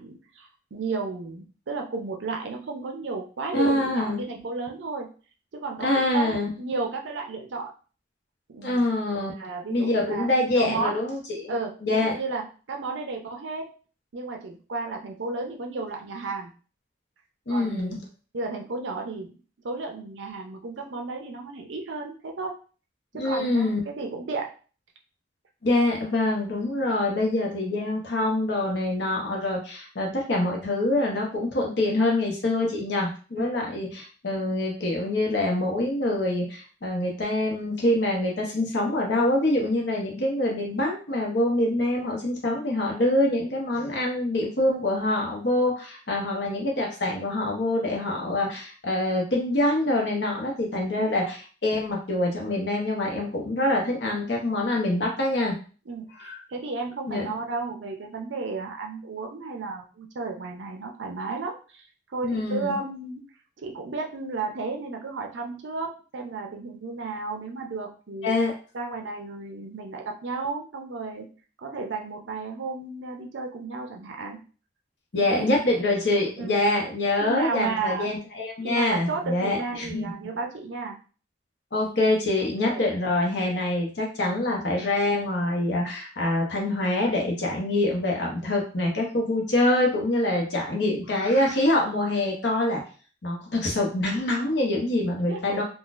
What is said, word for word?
Nhiều, tức là cùng một loại nó không có nhiều quá nhiều lựa chọn À, như thành phố lớn thôi, chứ còn nó vẫn có à, nhiều các cái loại lựa chọn. à, À, ví bây dụ như giờ cũng là đa nhiều dạng rồi món, đúng không chị? ờ ví dụ Dạ. như là các món đây đều có hết, nhưng mà chỉ qua là thành phố lớn thì có nhiều loại nhà hàng, còn Ừ. như ở thành phố nhỏ thì số lượng nhà hàng mà cung cấp món đấy thì nó có thể ít hơn thế thôi, chứ còn á, Ừ. cái gì cũng tiện. Dạ vâng, đúng rồi, bây giờ thì giao thông đồ này nọ rồi, ờ, tất cả mọi thứ là nó cũng thuận tiện hơn ngày xưa chị nhỉ? Với lại, ờ, kiểu như là, mỗi người, ờ, người ta khi mà người ta sinh sống ở đâu á, ví dụ như là những cái người miền Bắc mà vô miền Nam họ sinh sống thì họ đưa những cái món ăn địa phương của họ vô, à, hoặc là những cái đặc sản của họ vô để họ, ờ, ờ, kinh doanh đồ này nọ đó, thì thành ra là em mặc dù ở trong miền Nam nhưng mà em cũng rất là thích ăn các món ăn miền Bắc đó nha. Ừ. Thế thì em không phải Dạ. lo đâu về cái vấn đề à, ăn uống hay là vui chơi ở ngoài này, nó thoải mái lắm. Thôi thì cứ Ừ. um, chị cũng biết là thế nên là cứ hỏi thăm trước xem là tình hình như nào, nếu mà được thì Dạ. ra ngoài này rồi mình lại gặp nhau, xong rồi có thể dành một vài hôm à, đi chơi cùng nhau chẳng hạn. Dạ nhất định rồi chị. Ừ. Dạ khi nhớ nào dành thời mà gian cho em khi nào mà nha. chốt được thời Dạ. gian thì à, nhớ báo chị nha. Ok chị, nhất Ừ. định rồi, hè này chắc chắn là phải ra ngoài, à, à, Thanh Hóa để trải nghiệm về ẩm thực này, các khu vui chơi cũng như là trải nghiệm cái, à, khí hậu mùa hè, coi là nó có thực sự nắng nóng như những gì mà người ta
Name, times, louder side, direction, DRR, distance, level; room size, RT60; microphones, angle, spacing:
voice 1, 0.0-5.1 5.5-7.7 8.5-8.9 9.4-11.0 11.5-13.7 14.1-16.5 17.5-18.0 18.3-19.3 19.6-22.6 23.1-24.5 33.3-33.5 45.5-45.6 51.0-51.1 55.9-63.2 63.6-68.3 68.7-71.3 71.6-74.4 75.2-75.6 76.4-76.6 77.2-78.1 78.6-81.0 82.6-82.9 88.3-88.5 95.3-95.6, right 3 dB, 75° right, 2 dB, 0.5 m, -33 dB
voice 2, 3.5-4.2 5.8-6.5 8.6-9.3 9.7-11.5 11.8-12.1 17.5-18.0 23.1-23.8 25.6-55.5 56.2-56.4 57.1-57.2 62.2-62.7 68.2-68.5 75.1-80.1 81.7-92.8 93.2-95.6, left 1 dB, 60° left, -1 dB, 0.8 m, -25 dB
3.9 x 2.3 x 2.4 m, 0.38 s
head